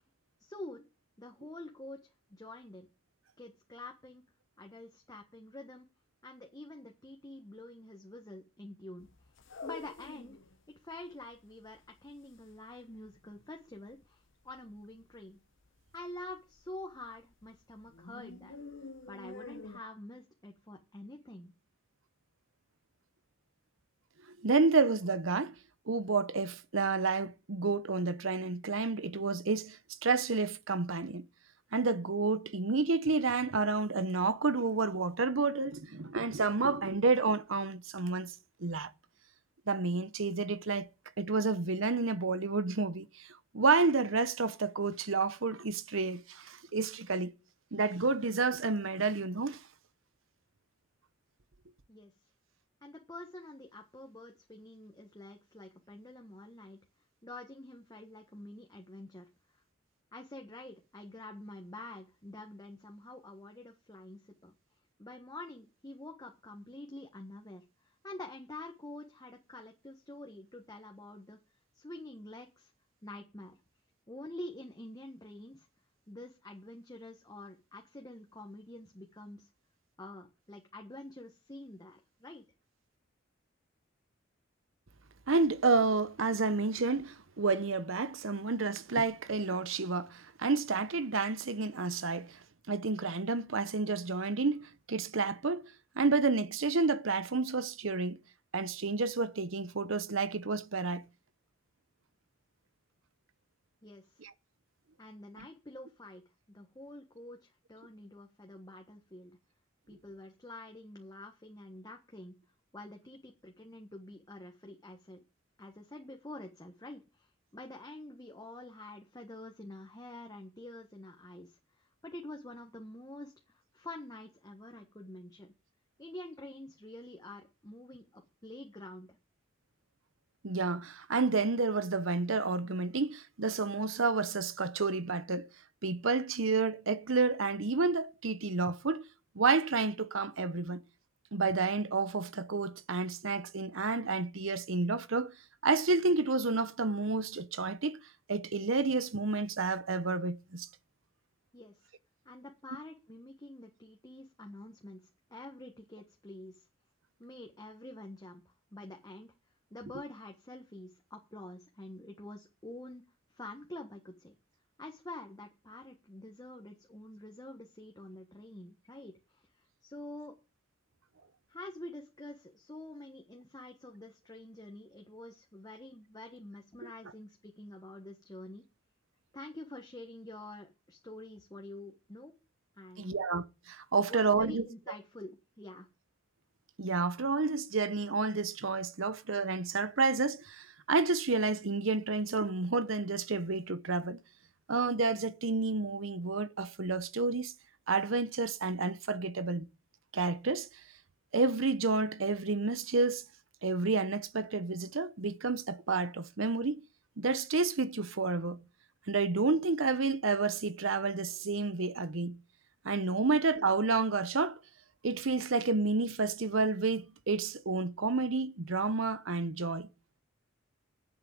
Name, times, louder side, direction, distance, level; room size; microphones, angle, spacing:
voice 1, 0.4-0.8 1.2-2.0 2.3-2.9 3.4-4.2 4.6-5.9 6.2-9.1 9.6-10.4 10.8-15.4 15.9-18.6 19.1-21.5 51.9-52.1 52.8-56.8 57.2-59.3 59.5-59.6 60.1-64.5 65.0-71.4 71.8-72.7 73.0-73.6 74.1-75.7 76.1-79.5 80.0-82.4 103.8-104.2 105.0-106.2 106.5-109.4 109.9-112.3 112.7-115.2 115.6-125.5 126.0-129.1 151.5-151.8 152.2-155.0 155.3-156.6 157.2-158.4 158.7-159.3 159.7-163.0 163.3-164.3 164.8-170.3 171.5-178.6 179.3-182.3 182.8-183.1 184.1-185.9 213.2-213.3, left 1 dB, 20° left, 1.5 m, -47 dB
sound 1, 9.0-10.6 10.9-11.0 11.2-13.4 13.7-14.0 14.3-14.8 15.1-15.2 15.7-15.8 16.2-17.5 17.8-19.8, left 3 dB, 70° left, 1.0 m, -48 dB
voice 2, 24.4-25.5 25.9-31.2 31.7-38.3 38.6-38.9 39.7-40.9 41.2-43.3 43.5-47.3 47.7-49.6 85.3-92.4 92.7-95.6 96.0-98.2 98.5-101.0 104.2-104.3 105.4-105.5 130.4-135.5 135.8-139.0 139.3-140.8 141.3-145.3 145.6-148.0 148.3-150.7 183.0-184.7 186.8-194.2 194.7-197.5 197.9-199.7 200.1-200.7 201.3-203.2 203.6-206.8 207.2-208.6 209.1-212.4 212.8-214.6 215.0-219.9, right 4 dB, 85° right, 0.9 m, -30 dB
10.0 x 8.2 x 7.8 m
head